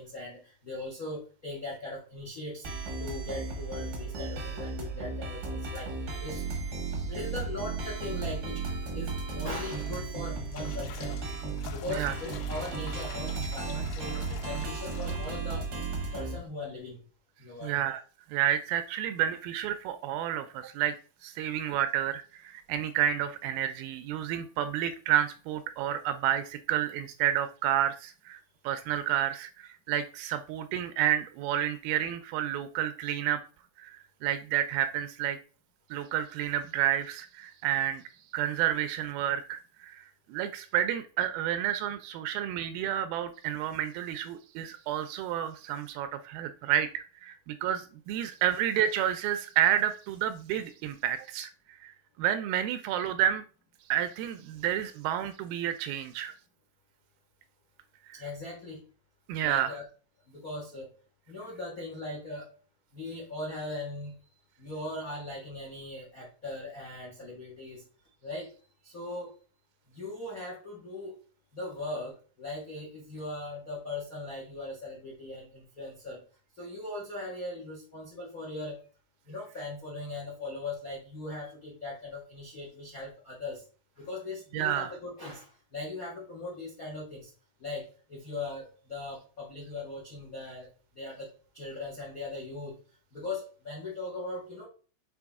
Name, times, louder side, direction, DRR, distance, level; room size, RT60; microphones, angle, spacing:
voice 1, 0.0-2.7 3.0-5.9 6.2-6.4 7.1-8.6 8.9-11.2 11.7-15.7 16.1-17.0 17.4-17.7 21.4-21.6 58.1-58.8 59.4-59.8 60.2-60.9 61.3-62.5 62.9-67.8 68.2-68.5 68.8-69.3 69.9-71.2 71.5-76.2 76.5-78.8 79.3-83.6 84.0-87.3 87.6-90.7 90.9-92.8 93.1-94.7, left 2 dB, 55° left, -1 dB, 0.9 m, -39 dB
sound 1, 2.6-16.4, right 4 dB, 55° right, 1.0 m, -35 dB
sound 2, 9.5-16.5, left 12 dB, 80° left, 2.2 m, -47 dB
voice 2, 17.6-18.0 18.3-21.0 21.2-28.4 28.6-33.4 33.8-35.4 35.9-38.0 38.3-40.0 40.3-51.5 51.8-53.4 53.9-56.3 58.1-58.2 59.3-59.7 84.5-84.9, right 11 dB, 80° right, 10 dB, 2.3 m, -30 dB
6.8 x 4.6 x 3.5 m, 0.37 s
omnidirectional pair, 4.4 m